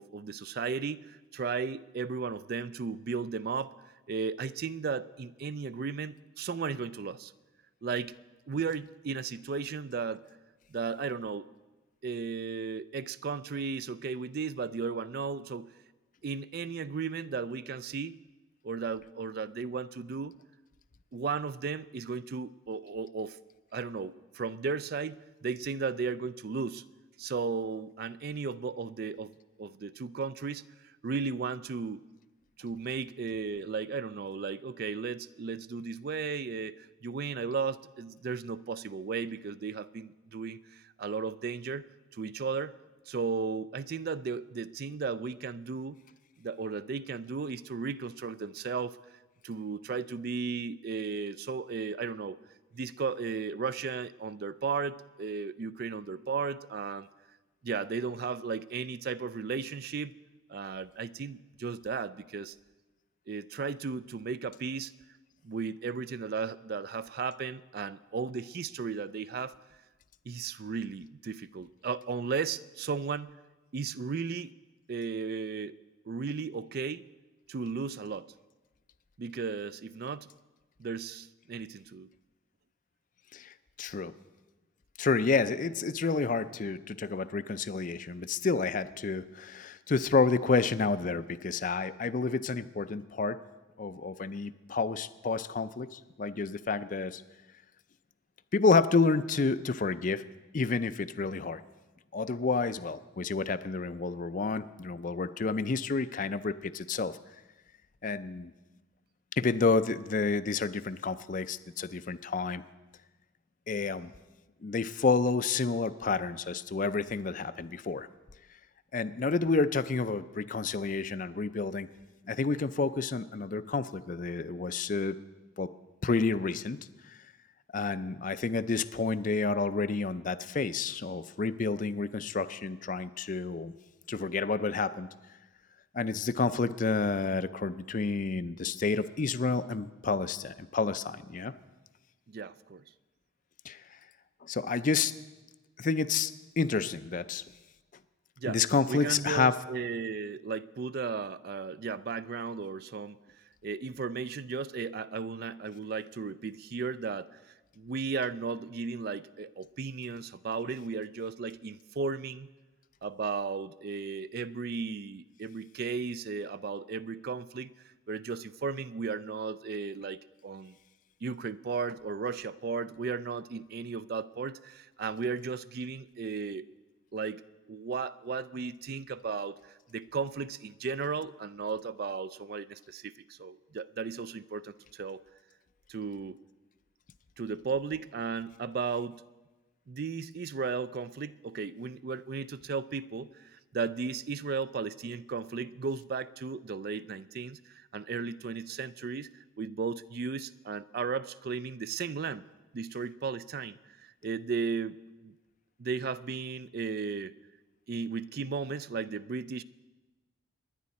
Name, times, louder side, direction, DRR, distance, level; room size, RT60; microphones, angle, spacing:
voice 1, 0.0-3.7 4.1-7.3 7.8-8.1 8.5-10.2 10.7-11.5 12.0-15.7 16.2-18.2 18.6-20.3 21.1-23.4 23.7-25.2 25.4-26.8 27.2-32.0 32.6-41.9 42.1-42.7 43.1-46.0 46.4-49.0 49.4-52.4 52.7-57.1 57.6-60.2 60.5-62.6 63.3-64.9 65.4-69.5 70.3-73.4 73.7-74.5 74.9-75.8 76.1-77.1 77.5-78.3 79.2-80.3 80.8-82.1 142.3-142.8 148.4-148.6 148.9-153.2 153.6-162.5 163.0-167.7 168.1-170.8 171.2-176.6 177.1-177.4 177.7-185.2 185.9-186.4 187.4-189.2 189.9-199.3 199.6-202.4 202.7-203.8 204.0-205.4 205.8-207.3 207.9-209.6, right 5 dB, 50° right, 17 dB, 0.4 m, -35 dB
voice 2, 83.3-84.1 85.0-93.4 93.8-97.2 98.5-100.2 100.5-101.6 102.1-107.1 108.0-108.5 109.3-112.6 113.7-114.1 114.6-118.1 118.9-121.9 122.3-125.2 125.6-125.7 126.0-127.2 127.7-133.7 134.1-135.1 135.9-141.5 143.7-143.8 144.4-145.1 145.8-147.4 148.5-149.5, left 4 dB, 40° left, 14 dB, 0.4 m, -29 dB
26.5 x 10.5 x 4.2 m, 1.2 s
head